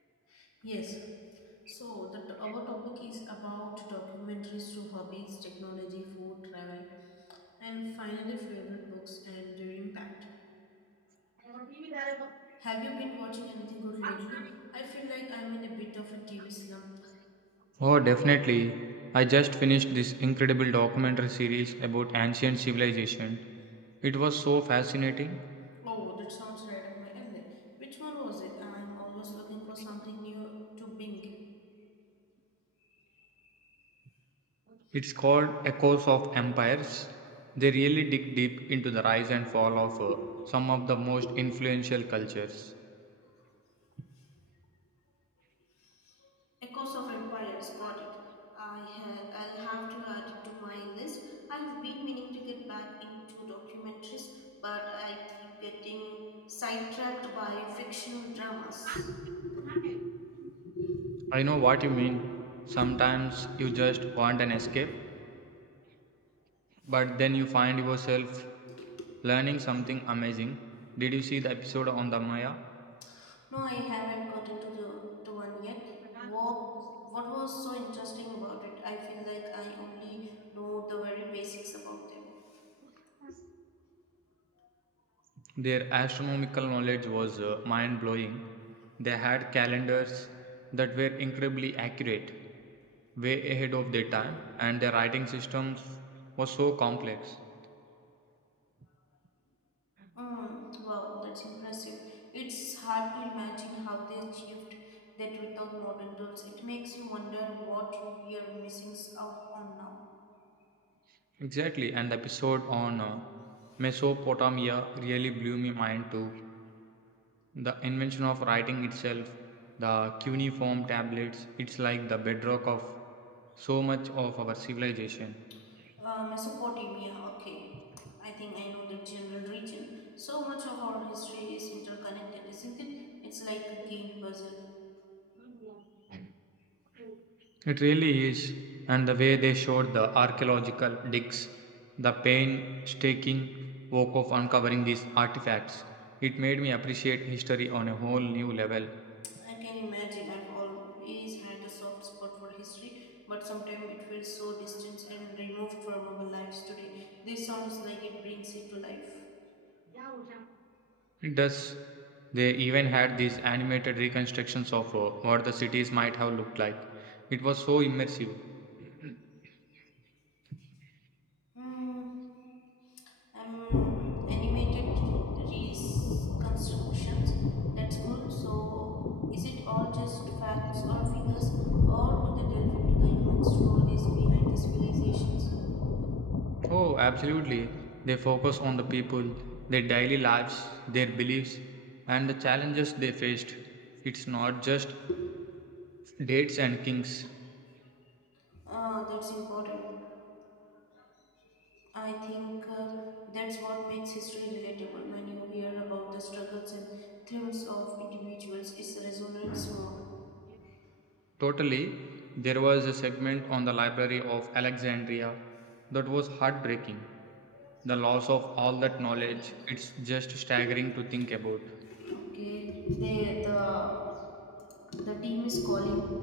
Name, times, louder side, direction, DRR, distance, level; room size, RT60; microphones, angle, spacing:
voice 1, 0.3-1.1 1.7-6.9 7.3-10.1 12.6-14.5 14.7-17.1 25.8-31.3 33.2-33.3 39.4-40.2 41.2-41.3 42.0-42.1 46.1-46.3 46.6-48.2 48.5-60.2 60.5-62.2 62.7-62.9 63.4-64.7 68.7-69.1 69.8-69.9 73.0-82.3 83.3-83.4 94.1-94.3 100.1-110.0 113.7-113.8 125.5-127.7 128.0-134.6 149.2-159.3 171.5-172.1 173.0-177.4 177.7-179.0 179.3-185.6 186.5-186.7 195.1-195.5 198.7-200.1 200.9-201.1 201.4-210.0 210.7-210.8 212.4-212.5 213.4-213.5 217.2-217.9 219.2-219.4 219.8-220.1 220.6-220.8 221.1-221.2 221.9-224.4 224.6-226.0, left 1 dB, 85° left, 2 dB, 2.0 m, -39 dB
voice 2, 11.4-12.3 14.0-14.4 17.8-18.7 19.1-23.4 24.0-25.4 34.9-37.1 37.5-40.2 40.5-42.7 58.8-59.0 59.6-59.8 60.4-60.5 61.3-62.2 62.8-64.9 66.9-68.4 69.2-70.6 71.0-72.6 76.2-76.3 83.2-83.3 85.6-88.4 89.0-90.3 90.7-92.2 93.2-95.8 96.4-97.4 111.4-113.2 113.8-116.3 117.5-119.2 119.8-122.8 123.6-125.4 135.4-135.8 136.1-136.3 137.0-137.2 137.7-138.5 138.9-141.5 142.0-143.5 143.9-145.8 146.2-148.9 159.9-160.5 161.2-161.7 162.3-168.4 168.8-169.2 180.9-181.5 186.7-187.7 188.0-189.3 189.7-191.6 192.1-193.6 194.0-194.9 196.2-197.3 211.4-211.9 212.4-215.4 215.9-217.0 217.8-221.6, right 5 dB, 40° right, 13 dB, 0.5 m, -29 dB
sound 1, 173.7-189.9, left 4 dB, 65° left, 0.5 m, -30 dB
17.0 x 15.0 x 4.6 m, 3.0 s
head